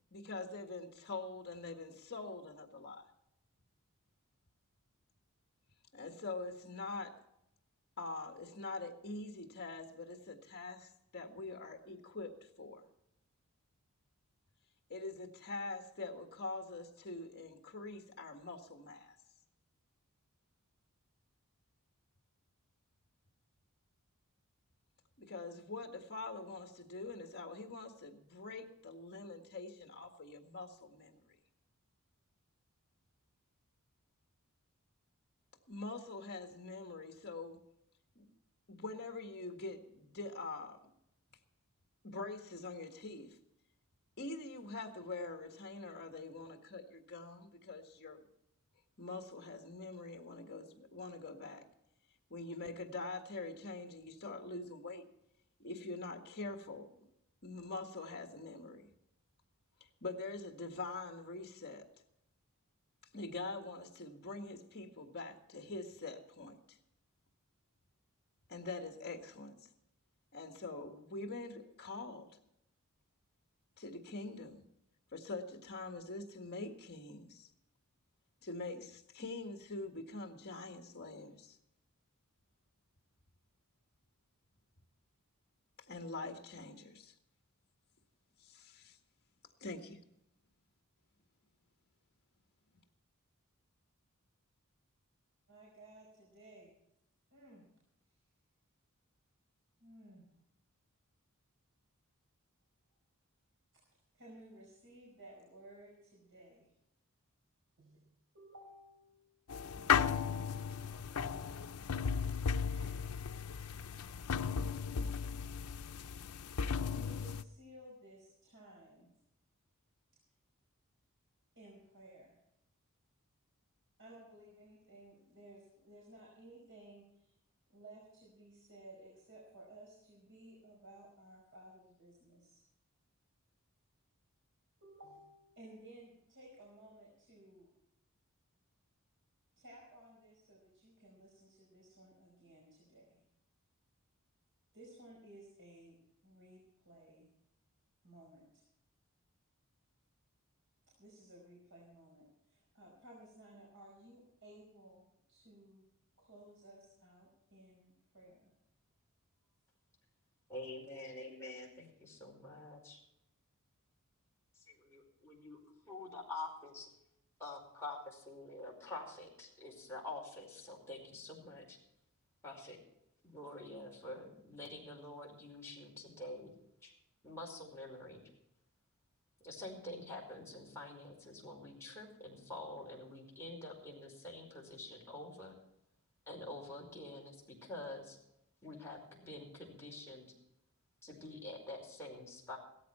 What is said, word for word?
because they've been told and they've been sold another lie. And so it's not uh, it's not an easy task, but it's a task that we are equipped for. It is a task that will cause us to increase our muscle mass. Because what the Father wants to do in this hour, he wants to break the limitation off of your muscle memory. Muscle has memory, so whenever you get uh, braces on your teeth, either you have to wear a retainer or they want to cut your gum because your muscle has memory and want to go, want to go back. When you make a dietary change and you start losing weight, if you're not careful, muscle has memory. But there's a divine reset. that God wants to bring his people back to his set point. And that is excellence. And so we've been called to the kingdom for such a time as this to make kings, to make kings who become giant slayers and life changers. Thank you. My God, today. Mm. Mm. Can we receive that word today? We seal this time in prayer. I don't believe anything, there's there's not anything left to be said except for us to be about our Father's business. And then take a moment to tap on this so that you can listen to this one again today. This one is a replay moment. This is a replay moment. Uh, Prophetess Nina, are you able to close us out in prayer? Amen, amen. Thank you so much. See, when you, when you hold the office of prophecy or prophet, it's the office. So thank you so much, Prophet Gloria, for letting the Lord use you today. Muscle memory. The same thing happens in finances when we trip and fall and we end up in the same position over and over again. It's because we have been conditioned to be at that same spot.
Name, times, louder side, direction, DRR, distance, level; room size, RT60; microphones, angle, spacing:
voice 1, 0.1-3.1 5.9-7.2 8.0-12.8 14.9-19.2 25.2-31.4 35.7-37.6 38.2-38.3 38.7-40.9 42.0-43.4 44.2-48.3 49.0-51.7 52.3-55.1 55.6-56.9 57.4-58.9 60.0-61.9 63.1-66.8 68.5-69.7 70.3-72.3 73.8-74.6 75.1-77.5 78.4-81.6 85.8-87.1 88.4-89.0 89.6-90.0, left 3 dB, 50° left, 4 dB, 1.8 m, -44 dB
voice 2, 95.5-96.7 97.3-97.7 98.1-98.2 99.8-100.3 103.7-106.7 107.8-108.0 108.3-109.4 109.7-111.1 112.6-113.1 116.9-119.1 121.6-122.4 124.0-127.3 127.7-132.6 134.8-137.7 139.6-143.2 144.7-147.3 148.0-148.6 150.9-155.8 156.2-158.5, right 1 dB, 60° right, -3 dB, 5.0 m, -57 dB
sound 1, 109.5-117.4, left 6 dB, 90° left, 0.6 m, -35 dB
voice 3, 160.5-163.0 164.5-165.6 165.9-166.9 167.4-171.8 172.4-172.8 173.2-176.6 176.8-176.9 177.2-178.3 179.4-185.6 186.3-188.2 188.6-190.3 191.0-192.6, left 2 dB, 10° left, -3 dB, 5.1 m, -47 dB
17.0 x 14.0 x 4.3 m, 0.78 s
head